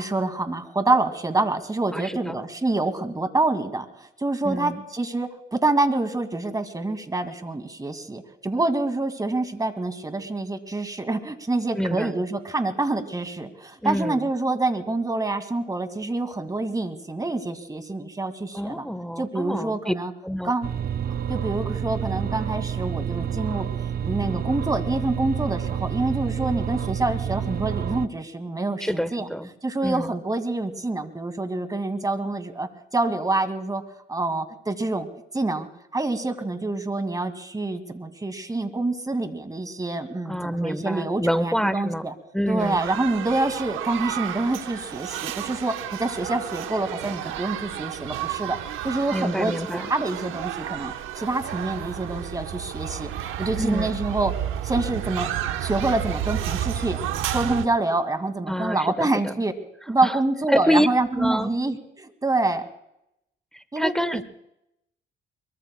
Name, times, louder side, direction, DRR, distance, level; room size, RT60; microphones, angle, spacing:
voice 1, 0.0-18.9 19.2-20.1 20.4-20.7 21.3-23.7 24.0-29.3 29.6-33.8 34.1-35.1 35.3-35.7 35.9-42.1 42.5-45.7 46.0-48.6 48.8-49.5 49.9-53.1 53.4-54.3 54.6-55.3 55.6-57.0 57.3-59.5 59.9-62.6 63.7-64.2, right 2 dB, 20° right, 9 dB, 2.1 m, -26 dB
voice 2, 1.9-2.4 4.4-4.8 11.7-12.1 13.8-14.2 18.5-19.9 20.2-20.5 28.8-29.5 29.8-30.1 40.3-42.1 42.3-42.8 49.1-49.9 53.6-54.0 58.5-59.3 60.0-60.2 60.5-61.5 63.5-64.3, equal, 5° left, 13 dB, 1.0 m, -27 dB
sound 1, 20.6-28.1, right 8 dB, 50° right, 0.7 m, -29 dB
sound 2, 42.6-57.7, right 11 dB, 90° right, 1.0 m, -31 dB
24.0 x 22.5 x 2.2 m, 0.82 s
cardioid pair, 90°, 20 cm